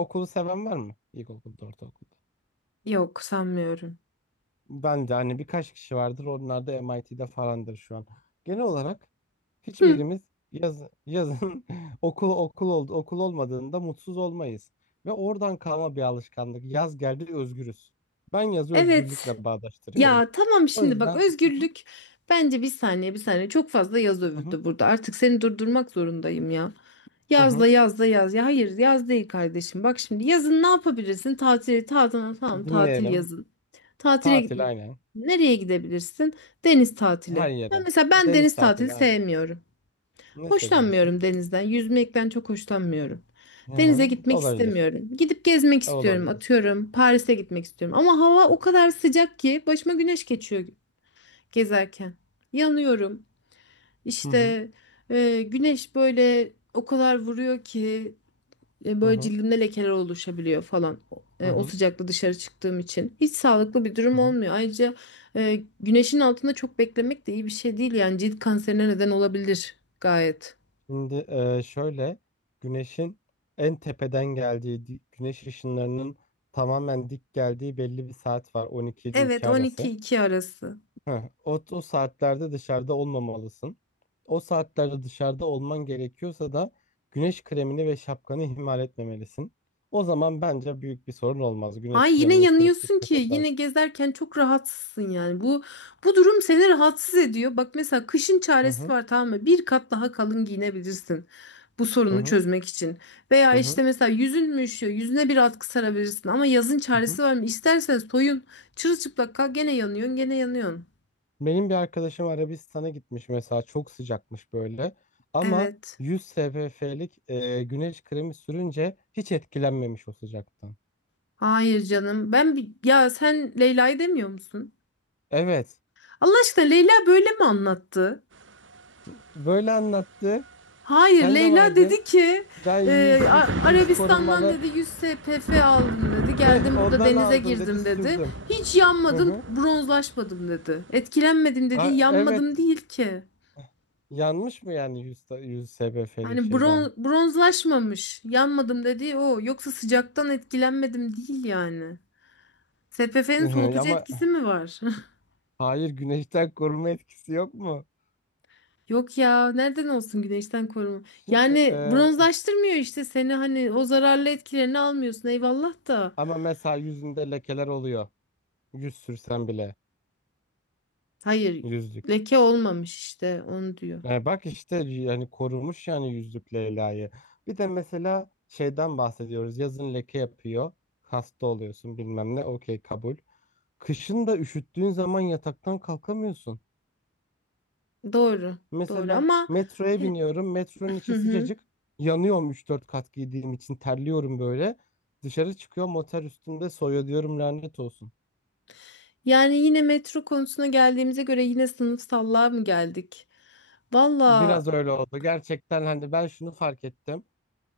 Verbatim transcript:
Okulu seven var mı? İlkokulda, ortaokulda. Yok sanmıyorum. Ben de hani birkaç kişi vardır. Onlar da M I T'de falandır şu an. Genel olarak Hı. hiçbirimiz yaz, yazın okul okul oldu okul olmadığında mutsuz olmayız. Ve oradan kalma bir alışkanlık. Yaz geldi, özgürüz. Ben yazı Evet. özgürlükle bağdaştırıyorum. Ya tamam O şimdi bak yüzden özgürlük bence bir saniye bir saniye çok fazla yaz hı hı, övüldü burada. Artık seni durdurmak zorundayım ya. hı Yazla hı, yazla yaz. Ya hayır yaz değil kardeşim. Bak şimdi yazın ne yapabilirsin? Tatil, tatil, tamam tatil dinleyelim. yazın. Tatile Tatil git- aynen. nereye gidebilirsin? Deniz tatili. Her Ben yere. mesela ben Deniz deniz tatili tatili aynen. sevmiyorum. Ne seviyorsun? Hoşlanmıyorum denizden. Yüzmekten çok hoşlanmıyorum. Hı Denize hı, gitmek olabilir. istemiyorum. Gidip gezmek istiyorum. Olabilir. Atıyorum Paris'e gitmek istiyorum. Ama hava o kadar sıcak ki başıma güneş geçiyor gezerken. Yanıyorum. Hı hı, İşte e, güneş böyle o kadar vuruyor ki e, hı böyle hı, cildimde lekeler oluşabiliyor falan. hı E, o hı, sıcakta dışarı çıktığım için. Hiç sağlıklı bir hı durum hı. olmuyor. Ayrıca e, güneşin altında çok beklemek de iyi bir şey değil. Yani cilt kanserine neden olabilir gayet. Şimdi e, şöyle, güneşin en tepeden geldiği, di- güneş ışınlarının tamamen dik geldiği belli bir saat var, on iki ile Evet iki arası. on iki iki arası. Heh, o, o saatlerde dışarıda olmamalısın. O saatlerde dışarıda olman gerekiyorsa da güneş kremini ve şapkanı ihmal etmemelisin. O zaman bence büyük bir sorun olmaz. Güneş Ay yine kremini sürüp yanıyorsun ki dikkat yine edersin. gezerken çok rahatsızsın yani. Bu bu durum seni rahatsız ediyor. Bak mesela kışın Hı çaresi hı, var tamam mı? Bir kat daha kalın giyinebilirsin bu hı sorunu hı, çözmek için. Veya hı hı, işte mesela yüzün mü üşüyor? Yüzüne bir atkı sarabilirsin ama yazın hı hı. çaresi var mı? İstersen soyun. Çırılçıplak kal gene yanıyorsun gene yanıyorsun. Benim bir arkadaşım Arabistan'a gitmiş mesela, çok sıcakmış böyle. Ama Evet. yüz S P F'lik e, güneş kremi sürünce hiç etkilenmemiş o sıcaktan. Hayır canım. Ben bir- ya sen Leyla'yı demiyor musun? Evet, Allah aşkına Leyla böyle mi anlattı? böyle anlattı. Hayır Sen de Leyla vardın. dedi ki Ben e, yüz yüz A- yüz Arabistan'dan korumalı dedi yüz S P F aldım dedi. heh, Geldim burada ondan denize aldım dedi, girdim dedi. sürdüm. Hiç Hı yanmadım, hı. bronzlaşmadım dedi. Etkilenmedim dedi. A- Yanmadım evet, değil ki. yanmış mı yani yüz, yüz S P F'lik Hani şeyden? bron bronzlaşmamış. Yanmadım dediği o. Yoksa sıcaktan etkilenmedim değil yani. S P F'nin Hı hı, soğutucu ama etkisi mi var? hayır, güneşten koruma etkisi yok mu? Yok ya nereden olsun güneşten koruma. Şimdi Yani e, bronzlaştırmıyor işte seni hani o zararlı etkilerini almıyorsun eyvallah da. ama mesela yüzünde lekeler oluyor. Yüz sürsen bile. Hayır Yüzlük. leke olmamış işte onu diyor. E bak işte, yani korumuş yani yüzlük Leyla'yı. Bir de mesela şeyden bahsediyoruz. Yazın leke yapıyor. Hasta oluyorsun bilmem ne. Okey, kabul. Kışın da üşüttüğün zaman yataktan kalkamıyorsun. Doğru doğru Mesela ama metroya he- biniyorum. Metronun hı içi hı. sıcacık. Yanıyorum, üç dört kat giydiğim için terliyorum böyle. Dışarı çıkıyorum, otel üstünde soğuyor, diyorum lanet olsun. Yani yine metro konusuna geldiğimize göre yine sınıfsallığa mı geldik? Valla Biraz öyle oldu. Gerçekten hani ben şunu fark ettim.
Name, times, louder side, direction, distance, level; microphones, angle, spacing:
voice 1, 0.0-1.9 4.7-8.0 8.5-9.0 9.7-10.2 10.5-14.6 15.0-17.7 18.3-20.2 20.8-21.2 24.4-24.6 27.4-27.6 32.5-33.2 34.2-35.0 37.3-37.8 38.3-39.1 40.4-40.7 43.7-44.7 45.9-46.3 54.2-54.5 59.0-59.3 61.4-61.7 64.2-64.3 70.9-72.2 72.6-73.1 73.6-76.1 76.5-79.9 81.1-83.7 84.3-86.7 87.1-89.5 89.9-92.7 93.3-93.4 98.6-98.9 102.1-102.3 103.5-103.7 107.1-107.2 111.4-114.9 115.3-115.7 116.0-120.7 125.3-125.7 129.1-130.4 131.2-131.9 132.6-134.6 136.4-138.3 139.1-139.4 141.7-142.4 143.6-143.7 144.1-146.8 153.4-154.2 155.6-157.0 157.3-157.8 161.3-162.1 166.2-168.1 168.7-169.7 171.6-171.9 174.0-178.3 178.5-180.7 181.1-183.2 183.8-186.6 188.7-189.2 189.5-191.5 192.0-194.7 195.2-197.9 204.3-207.2, left 1 dB, 40° left, 4.7 m, -28 dB
voice 2, 2.9-4.0 9.8-10.0 18.7-19.1 20.0-22.0 22.3-26.7 27.3-33.4 34.0-34.6 35.2-36.4 36.6-39.6 40.5-43.2 43.8-50.7 51.6-52.1 52.5-53.2 54.1-54.7 55.1-58.1 58.8-61.0 61.4-65.1 65.3-69.7 70.0-70.5 79.1-80.8 91.9-94.7 95.0-101.5 101.8-103.0 103.3-108.4 108.8-110.8 115.4-115.7 121.4-124.7 126.2-128.2 130.9-138.2 138.5-143.2 146.2-152.0 153.0-155.0 158.9-161.0 161.3-166.1 171.3-171.6 172.0-174.0 188.0-188.6 188.9-189.5 190.0-190.1 191.1-191.5 199.3-203.1 203.9-204.6, left 2 dB, 60° left, 1.6 m, -22 dB
sound 1, 128.7-128.8 132.6-141.0, right 1 dB, 70° right, 6.6 m, -30 dB
head